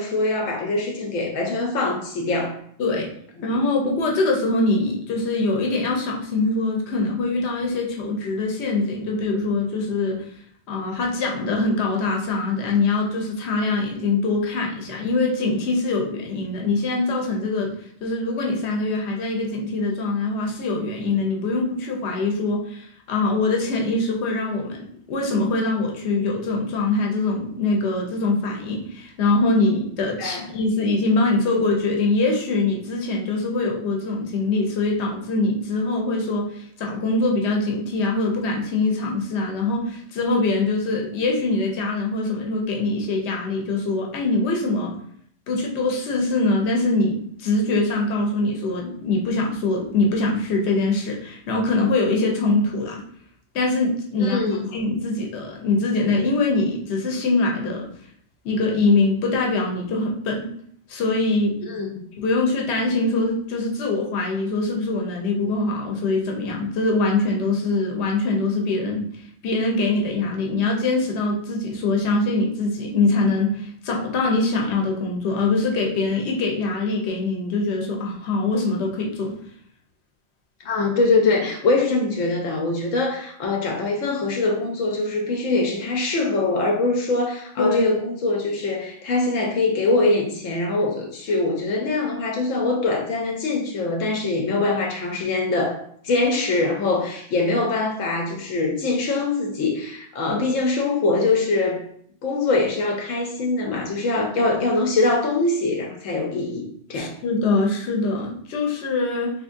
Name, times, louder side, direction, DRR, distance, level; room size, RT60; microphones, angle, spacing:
voice 1, 0.0-2.5 30.2-30.4 54.2-54.7 61.6-62.0 80.6-95.8 96.0-101.8 102.2-106.6 106.9-107.1, left 3 dB, 85° left, 1 dB, 1.0 m, -23 dB
voice 2, 3.4-10.3 10.7-17.7 18.0-44.9 45.5-53.0 53.5-54.4 54.7-57.9 58.4-60.5 60.9-61.5 62.2-69.1 69.4-79.3 87.6-87.8 100.3-100.4 107.0-109.3, left 3 dB, 65° left, 0 dB, 0.9 m, -23 dB
3.6 x 3.1 x 2.5 m, 0.64 s
omnidirectional pair, 1.3 m